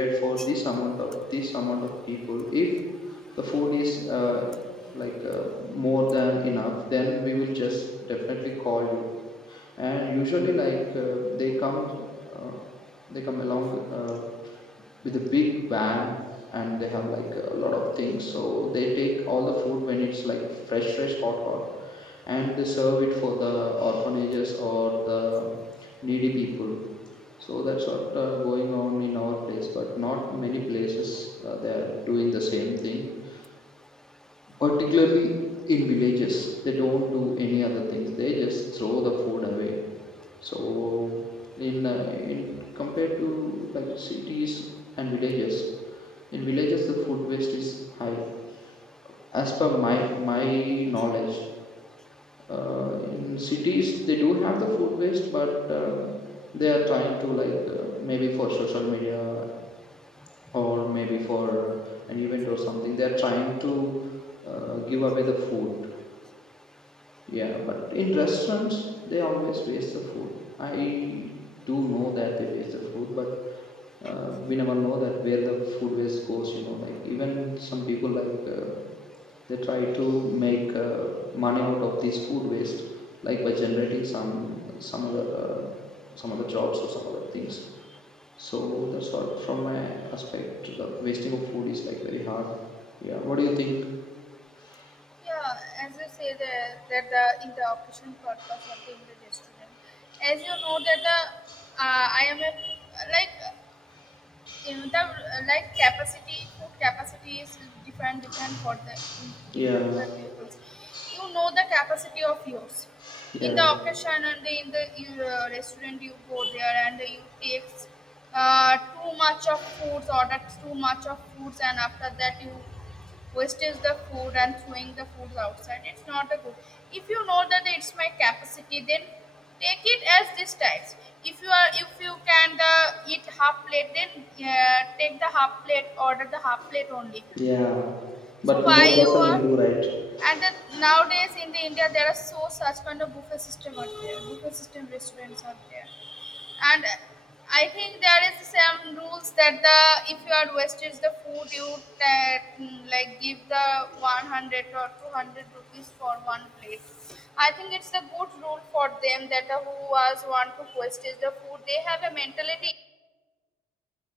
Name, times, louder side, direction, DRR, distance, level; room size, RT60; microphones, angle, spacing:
voice 1, 0.0-2.8 3.3-9.1 9.5-12.6 13.1-14.6 15.0-16.1 16.5-25.5 25.8-26.8 27.4-33.4 34.6-35.3 35.7-39.8 40.4-41.2 41.6-42.5 42.8-44.7 45.0-45.6 45.9-48.7 49.3-51.4 52.5-56.1 56.5-59.5 60.5-64.2 64.4-65.9 67.3-70.3 70.6-71.3 71.7-73.6 74.0-78.7 79.5-82.8 83.2-85.7 86.2-87.6 88.4-92.5 93.0-93.9 94.6-94.9 98.4-98.9 100.1-100.2 101.5-101.6 103.9-104.1 104.5-104.9 106.4-106.5 107.5-107.7 108.2-108.6 109.0-110.2 110.9-111.3 113.0-113.7 119.5-119.9 123.7-123.8 137.3-137.9 138.4-140.5 140.7-141.0 141.7-141.9 145.3-145.5 151.4-152.1 154.0-154.2, left 2 dB, 30° left, 0 dB, 2.2 m, -27 dB
voice 2, 95.3-97.8 98.1-98.3 100.2-101.3 101.8-103.5 104.6-106.0 106.3-106.5 106.8-106.9 107.3-107.4 108.0-109.3 109.7-110.1 110.4-110.5 111.1-112.6 113.4-117.2 117.4-117.6 118.3-122.6 123.3-124.9 125.2-125.8 126.1-126.4 127.1-128.3 128.7-129.0 129.6-130.8 131.2-134.1 134.4-137.1 138.7-139.4 140.2-144.4 144.7-144.9 145.2-147.0 147.5-155.3 156.0-156.8 157.4-160.5 160.8-162.7, left 1 dB, 5° left, 15 dB, 0.5 m, -26 dB
18.0 x 9.3 x 7.1 m, 1.5 s
cardioid pair, 125°, 16 cm